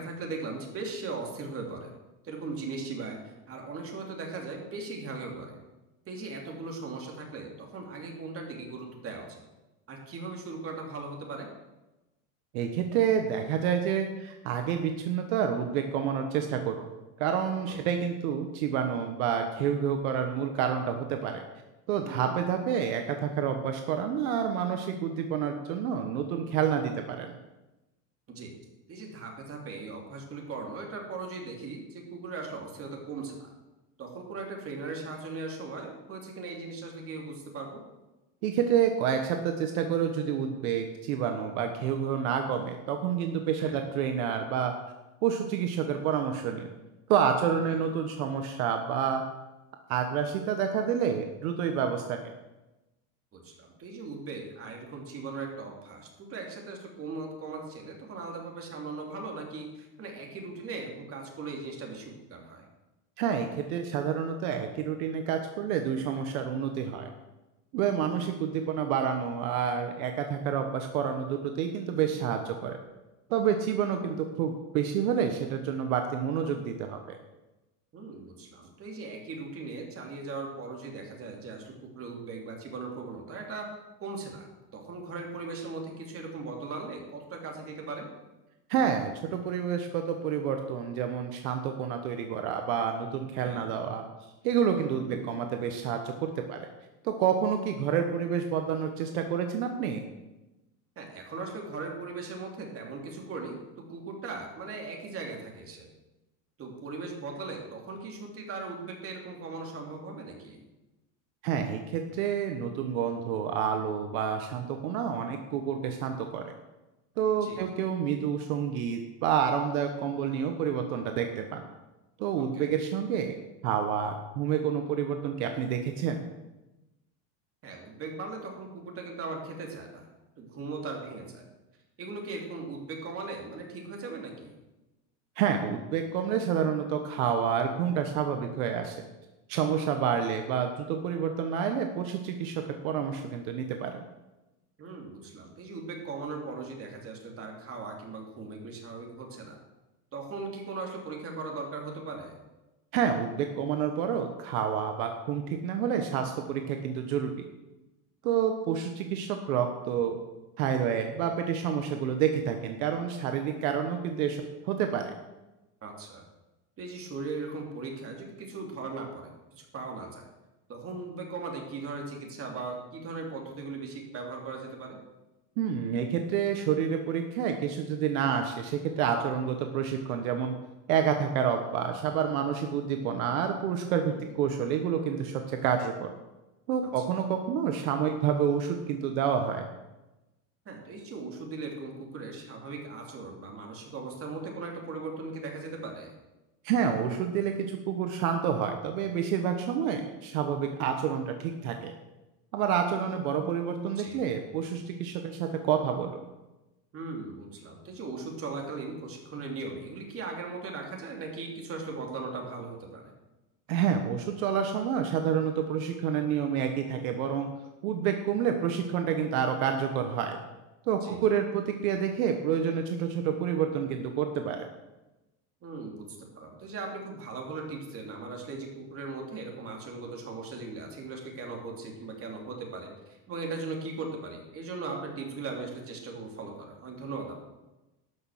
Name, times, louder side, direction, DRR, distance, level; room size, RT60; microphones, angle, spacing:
voice 1, 0.0-1.9 2.2-5.6 6.1-9.4 9.9-11.5 17.7-18.0 22.0-22.3 28.3-28.6 28.9-33.5 34.0-37.8 43.6-43.9 47.5-47.8 53.3-62.7 67.9-68.2 77.9-83.7 84.0-88.1 93.4-93.7 94.9-95.2 101.0-105.9 106.6-110.6 117.4-117.6 122.4-122.7 127.6-130.1 130.4-131.5 132.0-134.5 144.8-149.6 150.1-152.4 165.8-166.2 166.8-170.3 170.7-175.0 184.1-184.4 186.8-187.0 190.7-196.1 203.9-204.2 206.9-213.1 221.0-221.2 225.6-237.3, right 3 dB, 30° right, 1 dB, 2.8 m, -39 dB
voice 2, 12.5-16.9 17.2-21.4 21.9-27.3 38.4-44.7 45.2-46.7 47.1-49.2 49.9-52.3 63.2-67.1 67.7-72.8 73.3-77.2 88.7-94.0 94.4-96.7 97.0-100.0 111.4-116.4 117.2-121.6 122.2-123.4 123.6-126.2 135.4-139.0 139.5-144.0 152.9-157.5 158.2-160.2 160.6-165.1 175.6-180.5 180.9-186.1 186.7-189.7 196.6-201.9 202.5-206.2 213.7-217.5 217.8-220.4 220.9-224.7, right 8 dB, 70° right, 5 dB, 1.3 m, -29 dB
12.5 x 6.4 x 7.3 m, 1.0 s
supercardioid pair, 130°, 44 cm